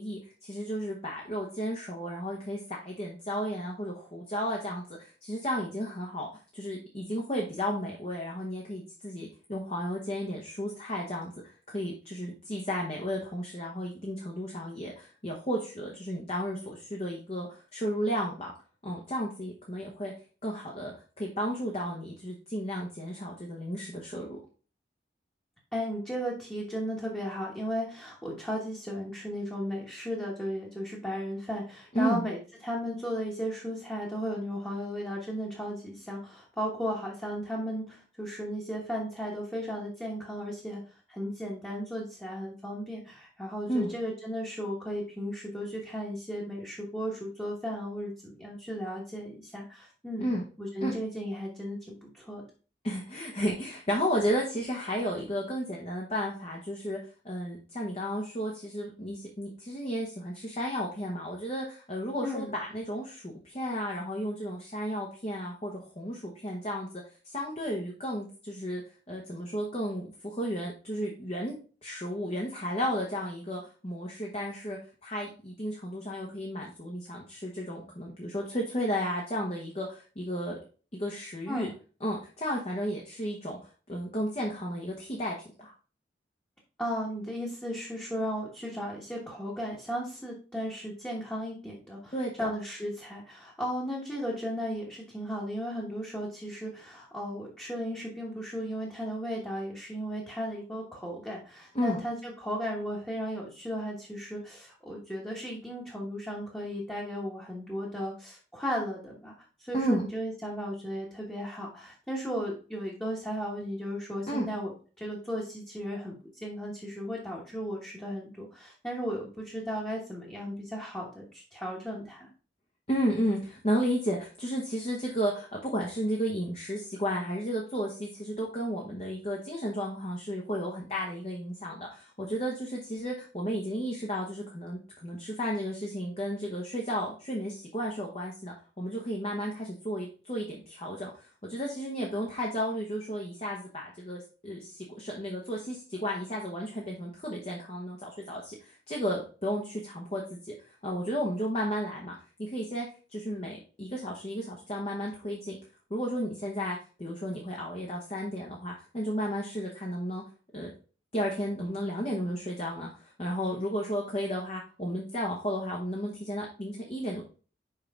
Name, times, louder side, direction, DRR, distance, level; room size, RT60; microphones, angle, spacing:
voice 1, 0.0-6.3 6.5-11.3 11.7-18.5 18.8-20.1 20.4-24.4 31.9-32.2 43.7-43.9 50.2-50.4 50.8-50.9 52.8-57.0 57.2-66.9 67.3-68.8 69.1-80.6 80.9-81.7 82.0-83.6 83.9-85.7 92.1-92.5 101.7-102.0 109.7-110.0 114.3-114.5 122.9-141.1 141.4-152.1 152.4-155.6 155.9-160.2 160.5-160.7 161.1-162.9 163.2-167.2, equal, 35° left, -1 dB, 1.0 m, -33 dB
voice 2, 25.7-40.8 41.1-50.2 50.6-52.4 62.2-62.5 81.5-81.7 86.8-109.3 109.6-122.3, equal, 10° left, -5 dB, 1.3 m, -35 dB
5.6 x 5.3 x 3.6 m, 0.37 s
head